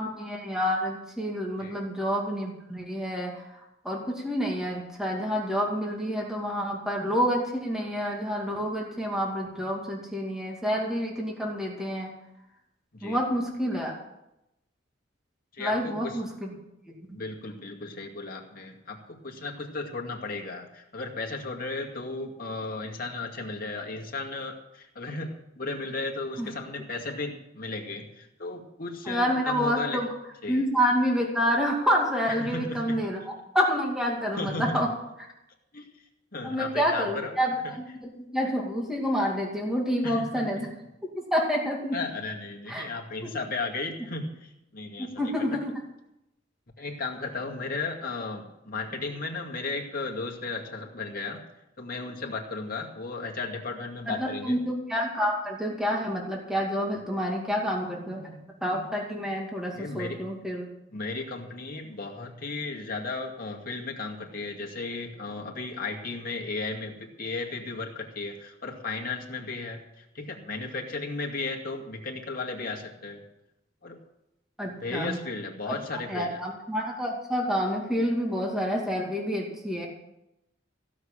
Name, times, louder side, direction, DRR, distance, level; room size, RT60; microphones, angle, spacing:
voice 1, 0.0-3.5 3.8-12.1 13.0-13.9 15.6-16.5 17.1-17.2 26.4-26.5 29.1-30.1 30.5-34.9 36.4-40.7 41.0-42.0 42.7-42.8 43.2-43.3 45.0-45.7 54.1-60.7 74.6-75.2 75.7-75.8 76.1-79.9, equal, 5° right, -2 dB, 2.4 m, -28 dB
voice 2, 15.5-16.2 17.1-30.0 30.4-30.6 32.3-33.0 34.4-34.8 35.7-35.9 36.3-37.3 37.6-37.8 40.0-40.4 41.9-45.6 46.8-51.4 51.8-54.6 59.7-60.2 60.9-73.2 73.8-74.0 74.8-76.4, left 3 dB, 50° left, 0 dB, 2.3 m, -35 dB
16.0 x 6.6 x 8.9 m, 0.89 s
head